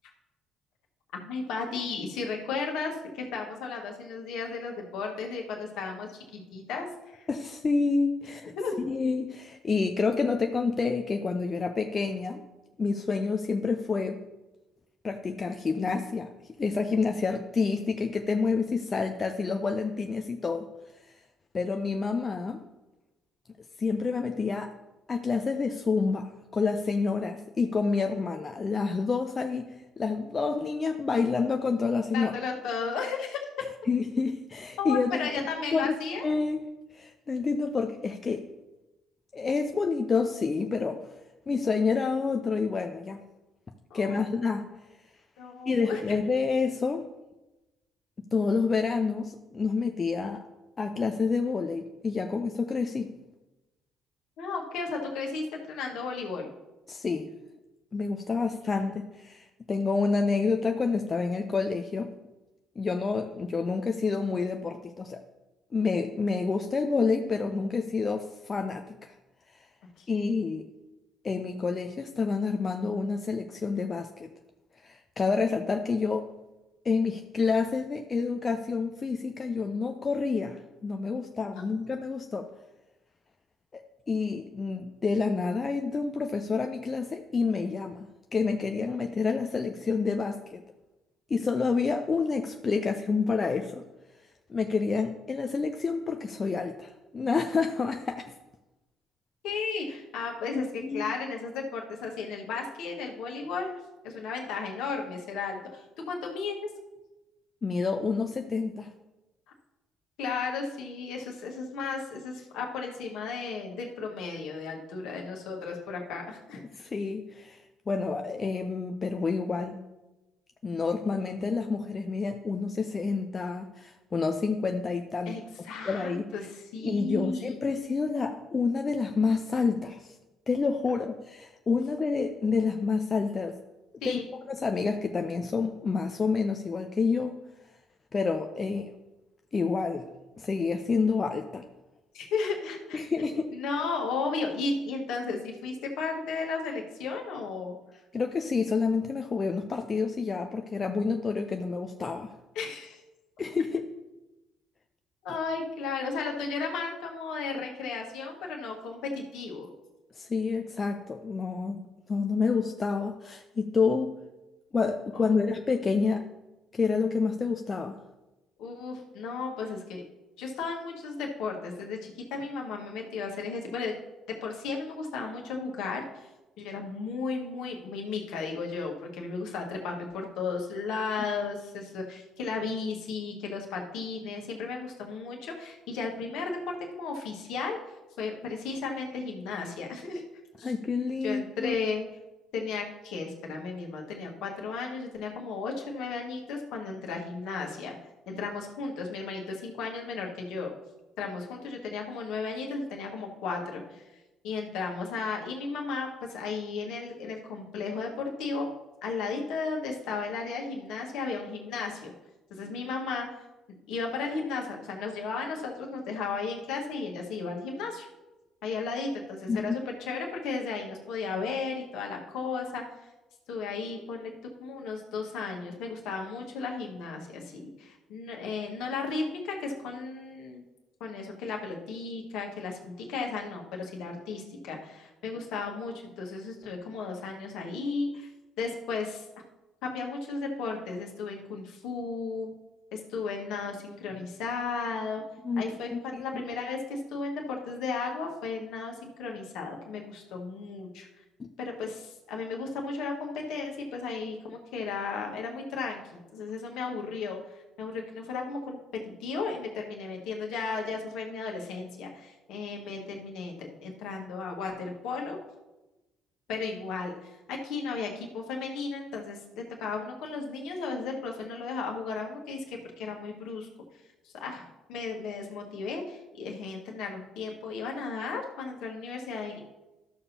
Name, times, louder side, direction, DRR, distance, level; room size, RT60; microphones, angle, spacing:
voice 1, 1.1-7.3 8.6-8.8 32.1-33.4 34.8-36.3 43.9-44.3 45.4-46.0 54.4-56.5 70.0-70.4 99.4-103.7 104.0-106.7 110.2-116.6 125.3-127.6 134.0-134.3 142.1-143.0 143.5-147.8 152.5-153.0 155.2-159.7 165.1-165.4 168.6-170.0 170.4-173.9 174.4-176.3 176.6-187.8 188.2-190.2 190.6-190.7 191.2-192.1 192.5-198.0 198.3-200.7 201.2-204.1 204.4-208.7 209.0-212.1 212.5-213.3 213.9-218.1 218.6-222.8 223.5-224.3 224.6-230.6 231.0-238.3 238.6-239.2 239.8-242.5 242.9-245.2 245.6-251.2 251.6-265.4 266.5-273.7 274.2-279.6, left 4 dB, 60° left, 1 dB, 1.5 m, -34 dB
voice 2, 7.3-8.5 8.8-12.4 12.8-14.2 15.0-16.3 16.6-20.7 21.5-22.6 23.8-24.7 25.1-29.7 30.0-32.3 33.9-35.4 35.7-36.0 36.2-38.5 39.3-41.0 41.5-43.2 43.9-44.7 45.7-47.1 48.3-50.4 50.8-53.1 56.9-57.3 57.9-62.1 62.8-65.2 65.7-69.1 70.1-70.7 71.2-74.3 74.8-76.3 76.8-82.5 83.7-83.8 84.1-90.6 91.3-93.8 94.5-98.3 100.5-101.1 107.6-108.9 116.8-117.6 117.9-119.8 120.6-125.3 125.8-126.3 126.8-130.1 130.5-133.6 134.0-134.2 134.5-137.3 138.1-138.9 139.5-140.1 140.4-141.6 142.9-143.5 148.1-152.3 153.4-153.9 160.2-161.8 162.1-164.2 164.7-166.3 166.7-168.0 190.6-191.8 219.5-219.8 245.4-246.2 251.4-251.5, left 4 dB, 30° left, 4 dB, 0.6 m, -28 dB
13.0 x 6.7 x 2.8 m, 1.0 s
figure-of-eight pair, 45°, 0 cm